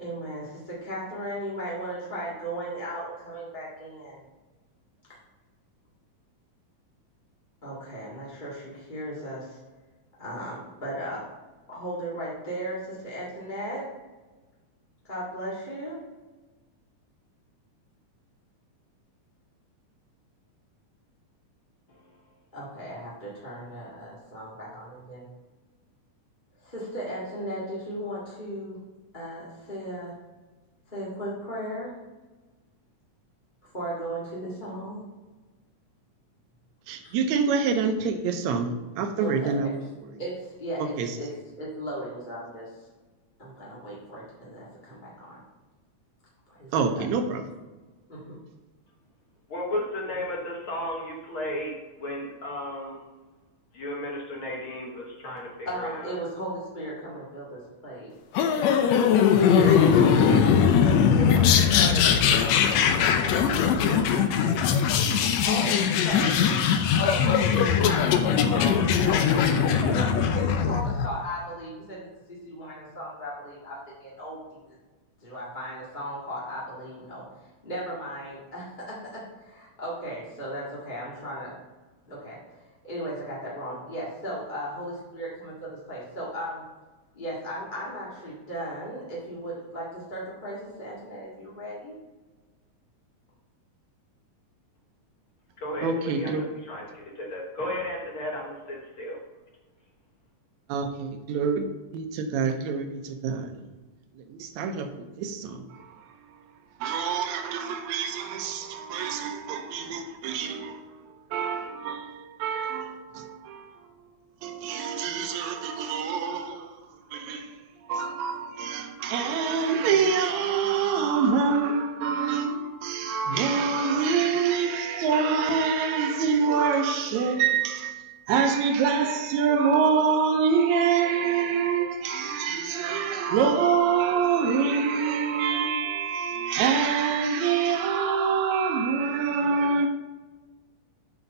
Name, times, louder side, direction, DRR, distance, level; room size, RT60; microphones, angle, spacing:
voice 1, 0.0-4.2 7.6-9.6 10.2-11.3 11.7-13.9 15.0-16.0 21.9-22.2 22.5-25.2 26.6-28.8 29.1-30.1 30.9-31.9 33.7-35.0 37.0-37.2 39.2-39.9 40.2-42.9 43.4-45.4 46.5-46.7 48.1-48.4 55.6-58.1 59.8-60.2 61.8-62.7 65.2-74.8 75.2-81.5 82.0-86.6 87.1-92.0, equal, 20° left, -7 dB, 1.5 m, -36 dB
voice 2, 36.9-39.8 41.0-41.1 46.7-47.4 95.8-96.5 100.7-101.7 101.9-103.5 104.3-104.9 105.2-105.7 106.8-111.0 111.3-113.7 114.4-116.8 117.1-117.6 117.9-139.9, right 6 dB, 75° right, 6 dB, 2.1 m, -26 dB
voice 3, 49.5-53.0 53.7-56.1 59.5-62.1 95.6-99.2, left 1 dB, 55° left, -1 dB, 1.7 m, -34 dB
sound 1, 58.3-71.1, left 7 dB, 75° left, 1.7 m, -21 dB
8.1 x 5.7 x 5.4 m, 1.2 s
omnidirectional pair, 3.5 m